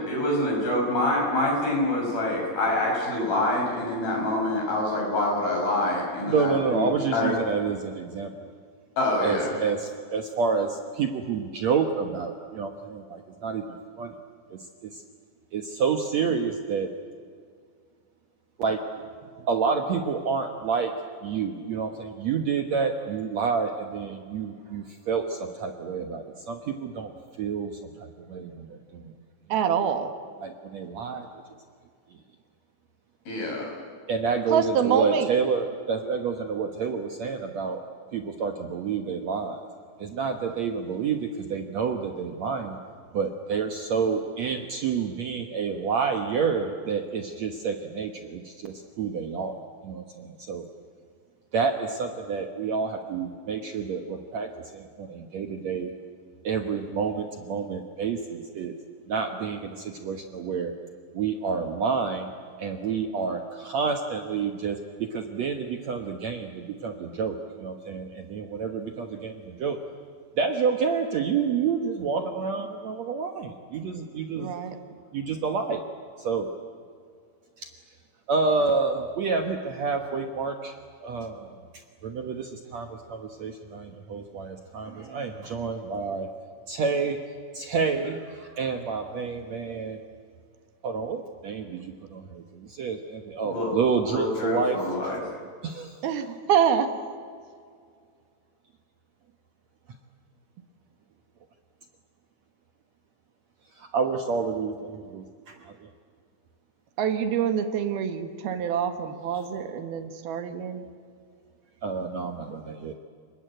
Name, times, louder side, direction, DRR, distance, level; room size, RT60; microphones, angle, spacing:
voice 1, 0.0-6.8 7.1-7.3 9.0-9.6 33.3-33.7 93.4-93.7 94.0-95.2, left 1 dB, 70° left, -1 dB, 8.2 m, -26 dB
voice 2, 6.3-8.3 9.2-14.2 14.5-15.0 15.5-16.9 18.6-18.8 19.5-20.9 21.2-27.1 27.4-29.1 30.4-31.4 34.1-37.8 38.1-39.7 40.0-42.8 43.1-50.7 51.5-55.9 56.4-58.8 59.1-60.7 61.1-62.3 62.6-69.8 70.4-74.6 75.1-75.9 76.2-76.5 77.6-77.7 78.3-80.7 81.0-81.6 82.0-86.3 86.7-87.2 87.5-90.0 90.8-94.8 95.0-95.2 95.6-96.0 103.7-105.9 111.8-112.9, right 5 dB, 60° right, 5 dB, 2.0 m, -29 dB
voice 3, 29.5-30.2 34.5-35.3 74.4-74.8 96.0-96.9 107.0-110.9, right 8 dB, 75° right, 8 dB, 3.3 m, -25 dB
30.0 x 20.5 x 9.0 m, 2.1 s
omnidirectional pair, 4.4 m